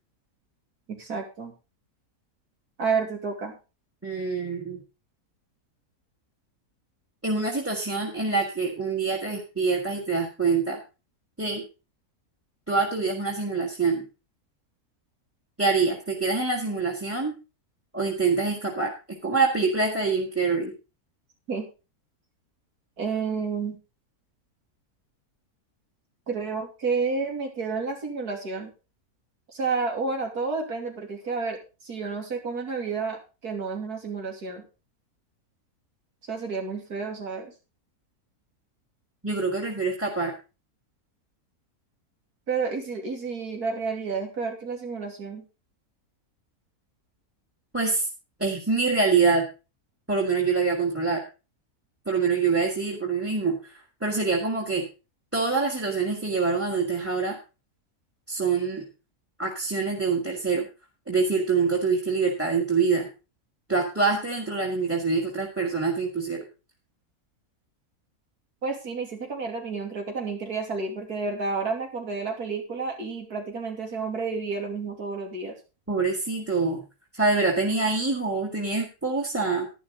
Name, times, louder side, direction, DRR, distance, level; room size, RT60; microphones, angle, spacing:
voice 1, 0.9-1.5 2.8-3.6 21.5-21.7 23.0-23.8 26.3-28.7 29.5-34.6 36.3-37.5 42.5-45.4 68.6-75.6, right 4 dB, 80° right, 3 dB, 3.3 m, -30 dB
voice 2, 4.0-4.8 7.2-10.8 11.4-11.7 12.7-14.0 15.6-17.3 17.9-20.7 39.2-40.3 47.7-48.1 48.4-49.4 50.1-51.2 52.1-54.9 55.3-57.4 58.3-58.9 59.4-60.7 61.1-63.1 63.7-66.4 75.9-76.8 77.1-79.7, right 4 dB, 10° right, 2 dB, 1.7 m, -25 dB
11.0 x 11.0 x 3.7 m, 0.30 s
omnidirectional pair, 1.6 m